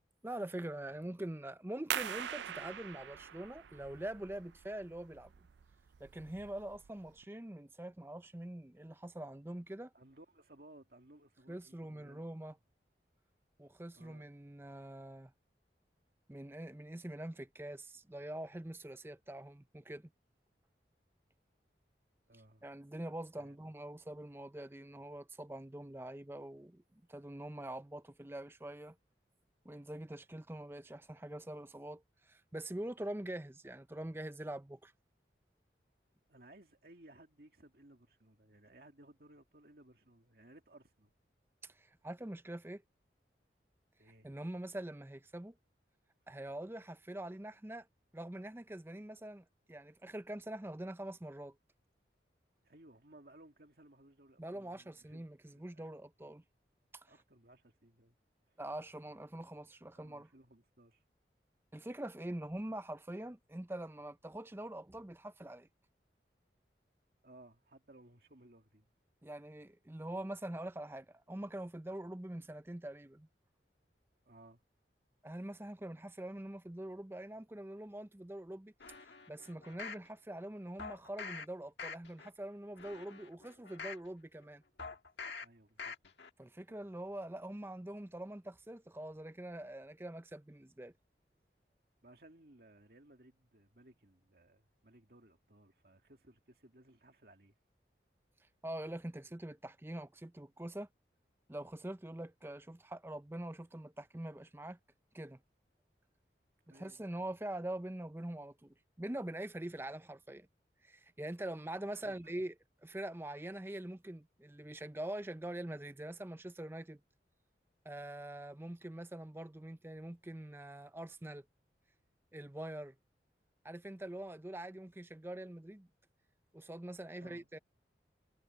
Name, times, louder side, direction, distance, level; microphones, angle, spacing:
voice 1, 0.2-5.3 6.0-9.9 11.5-12.6 13.6-15.3 16.3-20.1 22.6-26.8 27.1-29.0 29.6-34.9 41.6-42.8 44.2-45.5 46.3-47.9 48.1-51.6 54.4-56.4 56.9-57.1 58.6-60.3 61.7-65.7 69.2-73.3 75.2-78.7 79.0-84.6 86.4-90.9 98.4-100.9 101.5-104.8 105.1-105.4 106.7-110.5 110.8-112.5 112.8-117.0 117.8-121.5 122.3-123.0 123.6-125.9 126.5-127.6, right 1 dB, 15° right, 0.5 m, -44 dB
sound 1, 1.9-7.2, right 10 dB, 80° right, 0.4 m, -43 dB
voice 2, 9.9-12.6 14.0-14.3 22.3-22.7 23.4-23.6 36.3-41.1 44.0-44.4 52.6-55.3 55.7-55.9 57.1-58.2 58.5-58.6 60.0-61.0 67.2-68.9 74.3-74.6 85.4-86.0 92.0-97.5 106.7-107.2 111.9-112.3 127.1-127.5, right 1 dB, 60° right, 2.2 m, -60 dB
sound 2, 78.8-80.1 80.8-81.5 81.8-82.3 82.7-84.1 84.8-85.5 85.8-86.3 86.7-86.8, left 5 dB, 80° left, 1.6 m, -46 dB
head